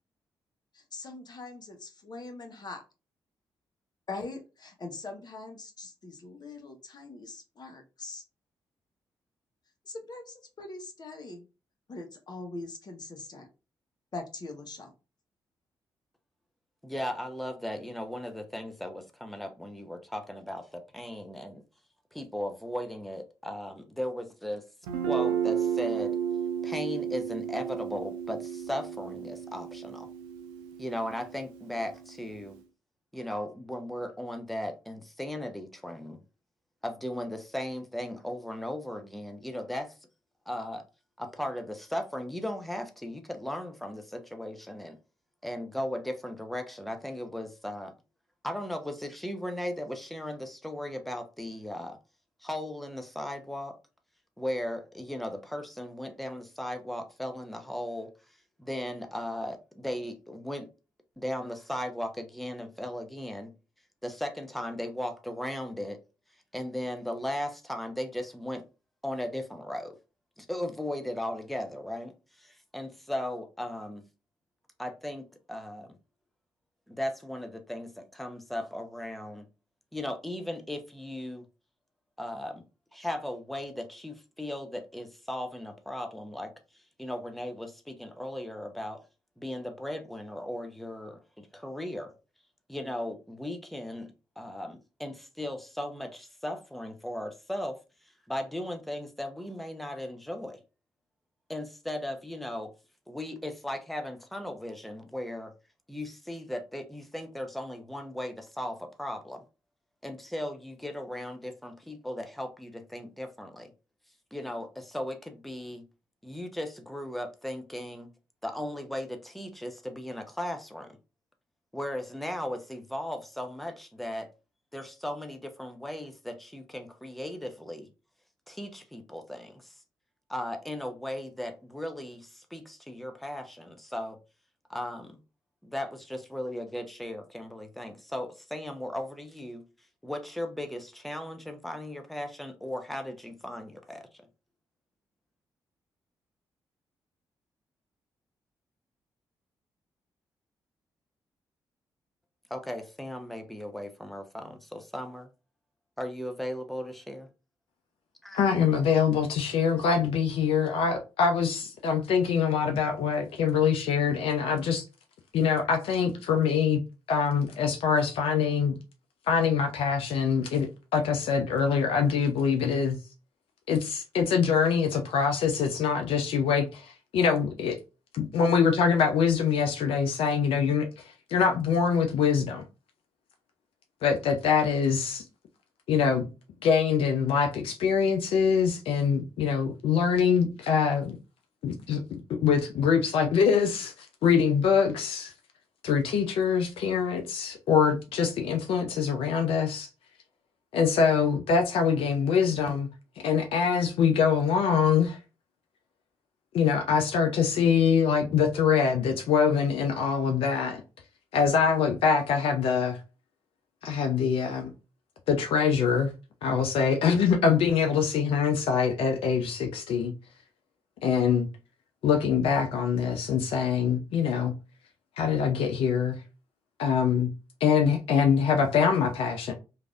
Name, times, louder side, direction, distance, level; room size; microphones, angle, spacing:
voice 1, 0.9-2.8 4.1-8.2 9.9-11.5 11.9-13.5 14.1-14.9, left 3 dB, 45° left, 0.8 m, -42 dB
voice 2, 16.8-21.6 22.1-24.7 25.1-26.2 26.6-30.1 30.8-32.6 33.1-36.2 36.8-39.9 40.5-40.8 41.2-45.0 45.4-47.9 48.4-52.0 52.4-53.8 54.4-58.1 58.6-60.7 61.2-63.5 64.0-66.0 66.5-68.6 69.0-70.0 70.4-74.0 74.8-76.0 76.9-79.5 79.9-81.4 82.2-82.6 82.9-86.5 87.0-89.0 89.4-92.1 92.7-97.8 98.3-100.6 101.5-102.7 103.1-105.5 105.9-109.4 110.0-113.7 114.3-115.8 116.2-118.1 118.4-121.0 121.7-124.3 124.7-127.9 128.5-129.8 130.3-134.2 134.7-135.2 135.6-139.6 140.0-144.3 152.5-155.3 156.0-157.3 158.2-158.4, left 1 dB, ahead, 0.6 m, -37 dB
Guitar, 24.9-32.5, right 9 dB, 90° right, 0.4 m, -33 dB
voice 3, 158.3-164.9 165.3-166.8 167.1-168.8 169.3-173.0 173.7-177.8 178.1-181.0 181.3-182.6 184.0-185.2 185.9-186.3 186.6-191.2 191.6-195.3 195.8-199.9 200.7-202.9 203.2-205.2 206.5-210.8 211.3-213.0 213.8-214.7 215.3-216.1 216.4-220.1 221.0-221.5 222.0-224.5 225.2-226.2 226.8-227.3 227.6-229.5, left 6 dB, 70° left, 0.4 m, -24 dB
3.2 x 2.4 x 2.4 m
hypercardioid pair, 40°, 10 cm